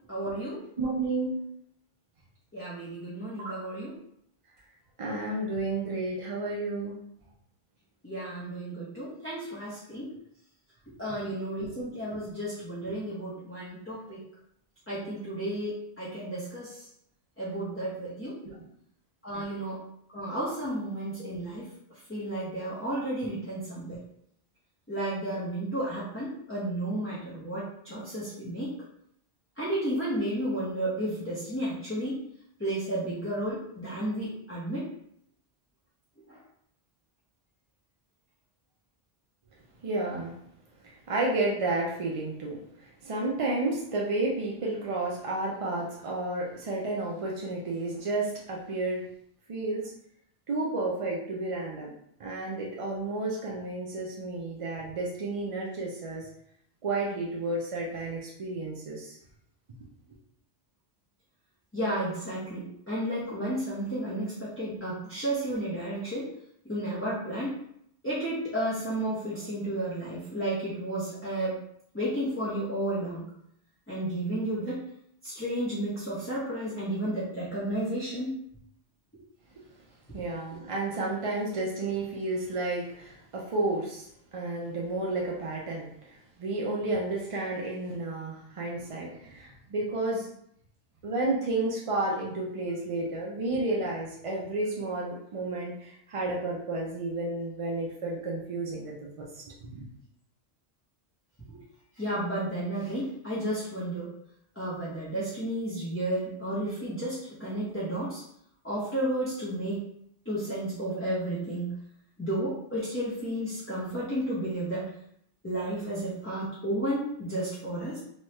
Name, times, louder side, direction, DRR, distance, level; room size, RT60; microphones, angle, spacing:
voice 1, 0.1-0.6 2.5-3.9 8.0-10.1 11.0-14.2 14.9-16.9 17.4-18.4 19.2-19.8 20.1-21.7 22.1-24.0 24.9-28.7 29.6-32.2 32.6-34.9 36.3-36.4 61.7-66.3 66.6-67.5 68.0-71.6 71.9-73.2 73.9-74.8 75.2-78.4 101.5-101.6 102.0-104.1 104.6-108.2 108.6-109.8 110.2-111.7 112.2-114.8 115.4-118.0, right 1 dB, 15° left, -11 dB, 0.7 m, -32 dB
voice 2, 0.8-1.4 3.4-3.5 5.0-6.9 11.2-11.3 18.4-18.5 19.3-19.4 39.8-40.3 41.1-42.6 43.0-49.0 49.5-49.9 50.5-51.9 52.2-56.3 56.8-59.2 80.1-84.1 84.3-85.9 86.4-90.3 91.0-99.3 99.7-99.8, right 2 dB, 55° right, -2 dB, 0.3 m, -31 dB
3.1 x 2.2 x 3.0 m, 0.71 s
omnidirectional pair, 1.1 m